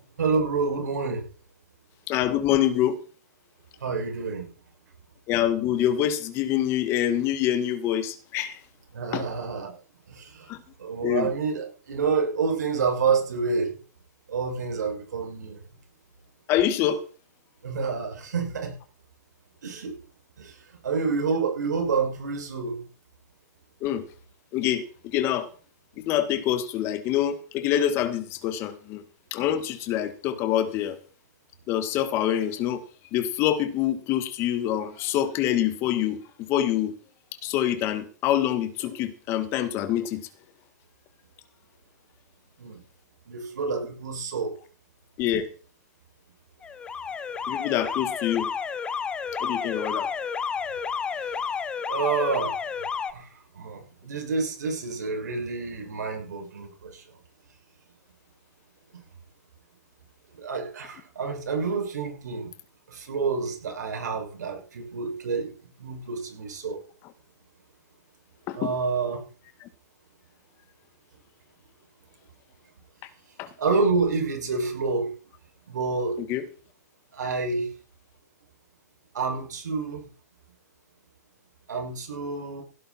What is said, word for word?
Hello, bro. Good morning. Ah, good morning, bro. How are you doing? Yeah, I'm good. Your voice is giving you um, new year, new voice. Oh, I Um, mean, you know, all things are passed away. All things have become new. are you sure? I mean, we hope, we hope and pray so. Mm. Okay, okay. Now, if now take us to like you know, okay, let us have this discussion. Mm. I want you to like talk about the the self awareness. You know, the flaw people close to you um, saw clearly before you before you saw it, and how long it took you um, time to admit it. Hmm. The flow that people saw. Yeah, the people that are close to you. What do you think about that? Oh, hmm. this, this, this is a really mind-boggling question. I, I'm, I'm even thinking flaws that I have that people, clearly, people close to me saw. Uh, I don't know if it's a flaw, but Okay. I am too I'm too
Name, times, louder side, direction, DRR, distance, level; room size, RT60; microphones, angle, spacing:
voice 1, 0.2-1.3 3.8-4.5 8.9-9.8 10.1-10.5 10.8-13.8 14.3-15.6 17.6-18.8 19.6-20.0 20.4-22.9 42.6-42.8 43.3-44.6 51.1-51.4 51.9-52.6 53.1-57.2 58.9-59.0 60.3-62.5 62.9-66.8 68.5-69.2 73.6-75.1 75.7-76.2 77.1-77.7 79.1-80.0 81.7-82.6, right 4 dB, 85° right, 3 dB, 6.6 m, -28 dB
voice 2, 2.1-3.0 5.3-8.6 9.1-9.2 10.5-10.6 11.0-11.3 16.5-17.0 23.8-24.1 24.5-25.5 26.0-29.0 29.3-31.0 31.7-32.8 33.1-36.9 37.4-40.2 45.2-45.5 47.5-48.5 49.4-50.1 68.5-68.7 73.4-73.5 76.3-76.4, left 11 dB, 25° left, 10 dB, 1.9 m, -25 dB
Alarm, 46.6-53.1, left 6 dB, 10° left, 0.7 m, -31 dB
17.0 x 10.5 x 4.4 m, 0.39 s
hypercardioid pair, 155°, 9 cm